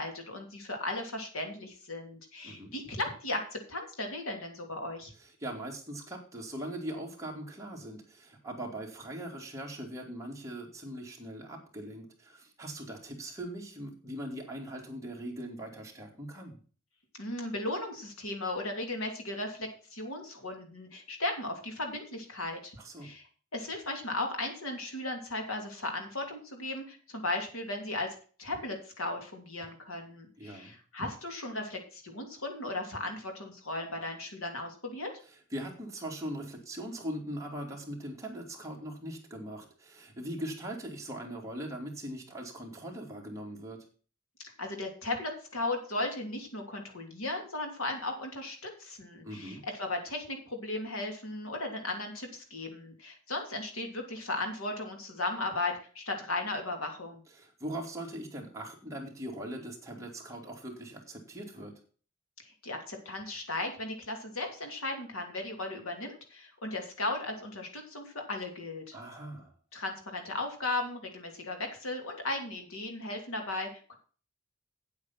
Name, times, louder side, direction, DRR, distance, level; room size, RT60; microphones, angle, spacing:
voice 1, 0.0-5.1 17.2-22.8 23.0-23.3 23.5-35.1 44.6-57.2 62.4-69.0 69.7-73.9, left 2 dB, 80° left, 3 dB, 2.9 m, -36 dB
voice 2, 5.2-16.6 22.8-23.1 30.4-30.7 35.3-43.9 49.2-49.6 57.3-61.7 68.9-69.5, right 1 dB, 15° right, -1 dB, 2.5 m, -41 dB
8.6 x 8.4 x 5.9 m, 0.39 s
head